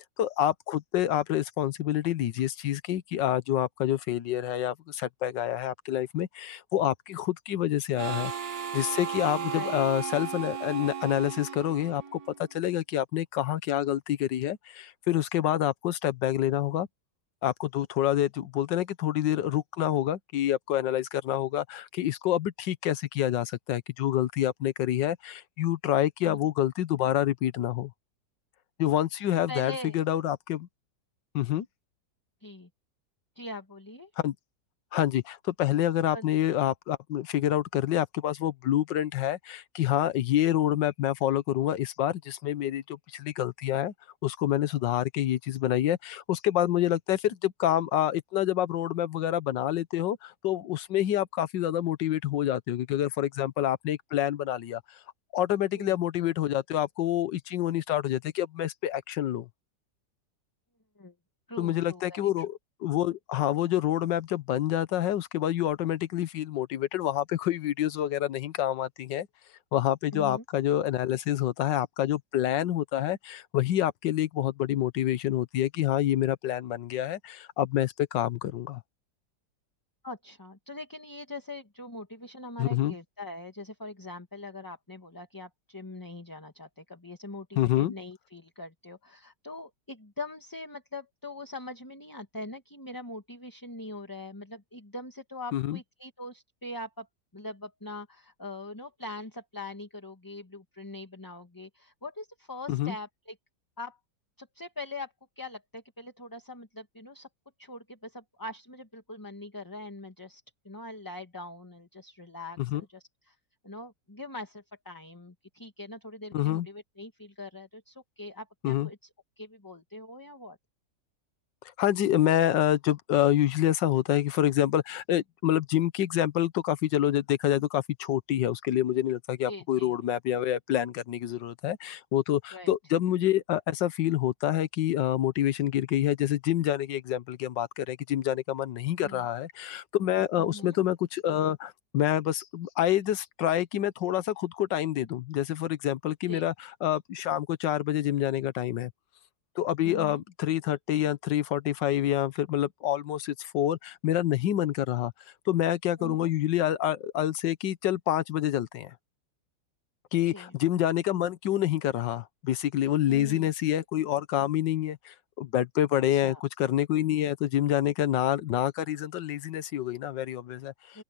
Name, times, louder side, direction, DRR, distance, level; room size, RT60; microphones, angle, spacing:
voice 1, 0.2-8.3 8.7-16.9 17.4-27.9 28.8-30.7 31.3-31.6 34.2-34.3 34.9-43.9 44.2-54.8 55.3-59.5 61.6-69.3 69.7-78.8 82.6-82.9 87.6-87.9 95.5-95.8 102.7-102.9 112.6-112.8 116.3-116.7 118.6-118.9 121.8-146.5 146.8-148.9 149.6-155.1 155.5-158.9 160.1-171.0, left 12 dB, 85° left, 1.6 m, -27 dB
Harmonica, 8.0-12.4, right 8 dB, 55° right, 1.9 m, -35 dB
voice 2, 29.5-30.0 32.4-32.7 33.3-34.1 36.1-36.3 55.8-56.0 61.0-61.1 61.5-62.5 70.1-70.4 80.0-97.1 97.3-103.3 103.8-104.0 104.4-107.3 107.6-113.3 113.6-119.0 119.4-120.6 129.5-129.9 132.5-132.7 139.0-139.3 140.4-140.8 146.3-146.5 149.8-150.2 156.0-156.3 160.2-160.6 163.1-163.5 166.1-166.4 170.9-171.0, left 2 dB, 10° left, 1.7 m, -42 dB
open air
omnidirectional pair, 1.9 m